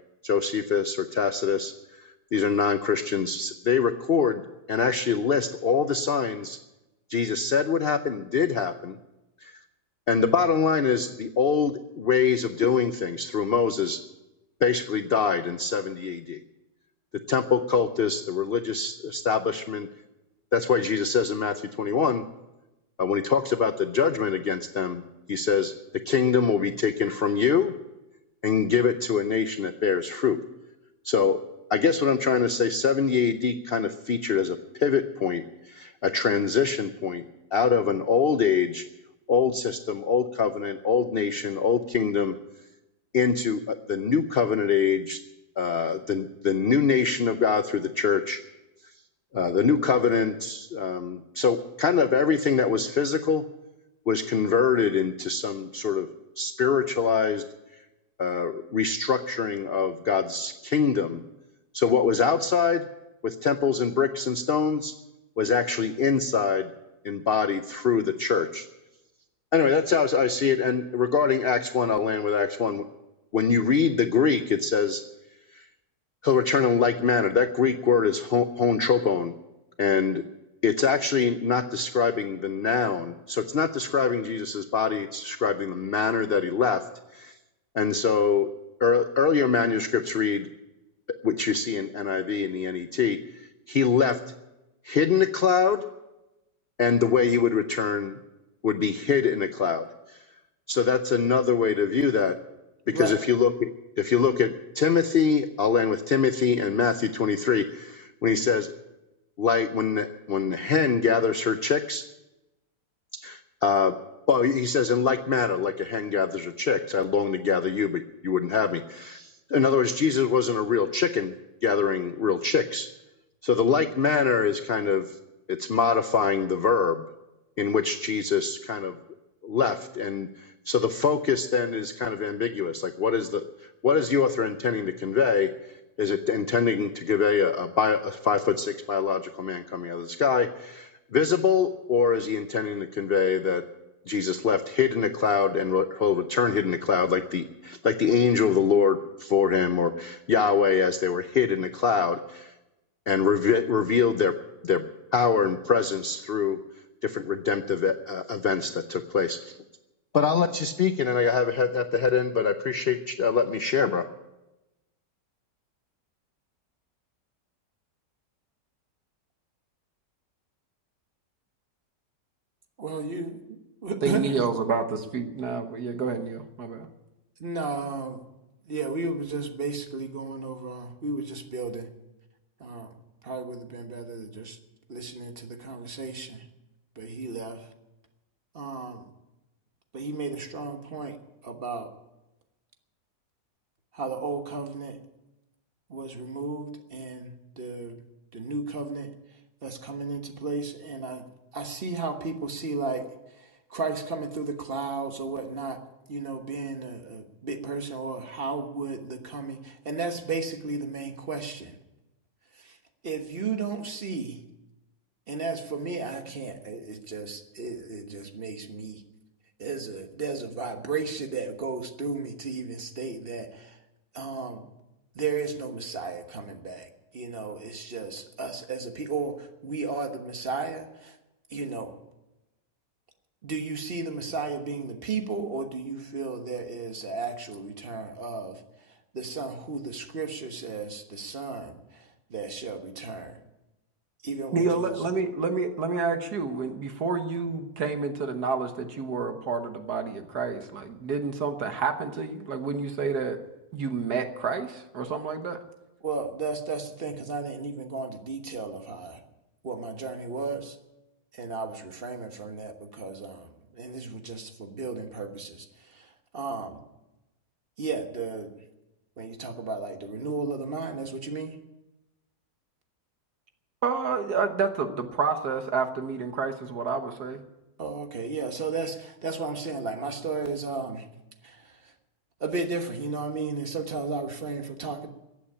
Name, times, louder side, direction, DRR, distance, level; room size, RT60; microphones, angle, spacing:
voice 1, 0.2-1.7 2.0-4.4 4.7-6.6 7.1-9.0 9.4-9.5 10.1-14.0 14.6-16.4 17.3-19.9 20.5-22.2 23.0-25.0 25.3-25.7 26.1-27.7 28.4-30.4 31.0-31.4 31.7-37.2 37.5-38.8 39.3-42.3 43.1-45.2 45.6-48.4 49.3-53.4 54.1-56.1 56.4-57.4 58.2-61.2 61.7-62.9 63.2-64.9 65.4-66.7 67.0-68.7 69.5-72.8 73.3-75.0 75.5-75.7 76.2-79.3 79.8-80.2 80.6-86.8 87.1-87.3 87.7-88.5 88.8-90.5 91.2-94.2 94.8-95.8 96.8-98.2 98.6-100.2 100.7-102.4 102.9-103.7 104.0-108.7 109.4-112.0 113.1-114.0 114.3-121.3 121.6-122.9 123.4-125.2 125.5-127.0 127.6-129.0 129.4-135.5 136.0-143.6 144.1-152.5 153.1-154.3 154.6-154.9 155.1-156.6 157.0-159.6 160.1-164.0, left 6 dB, 75° left, 10 dB, 0.5 m, -24 dB
voice 2, 172.8-173.4 173.8-174.5 177.4-178.2 178.6-181.9 182.6-182.9 183.2-184.6 184.9-186.5 186.9-187.7 188.5-189.1 189.9-191.2 191.4-191.9 193.9-195.0 195.9-198.0 198.3-199.1 199.6-201.3 201.5-205.8 206.1-211.8 212.5-212.8 213.0-214.4 215.3-219.0 219.6-223.8 224.1-224.7 225.1-231.2 231.5-232.0 233.4-243.4 244.2-244.9 256.0-259.2 259.6-260.8 261.3-266.8 267.8-268.5 269.2-271.6 277.8-281.1 281.4-281.9 282.4-285.1, right 4 dB, 35° right, 6 dB, 1.4 m, -34 dB
voice 3, 174.0-176.9 244.5-253.4 253.7-255.6 273.8-277.4, right 5 dB, 65° right, 8 dB, 1.7 m, -29 dB
15.5 x 8.5 x 9.9 m, 0.97 s
omnidirectional pair, 1.8 m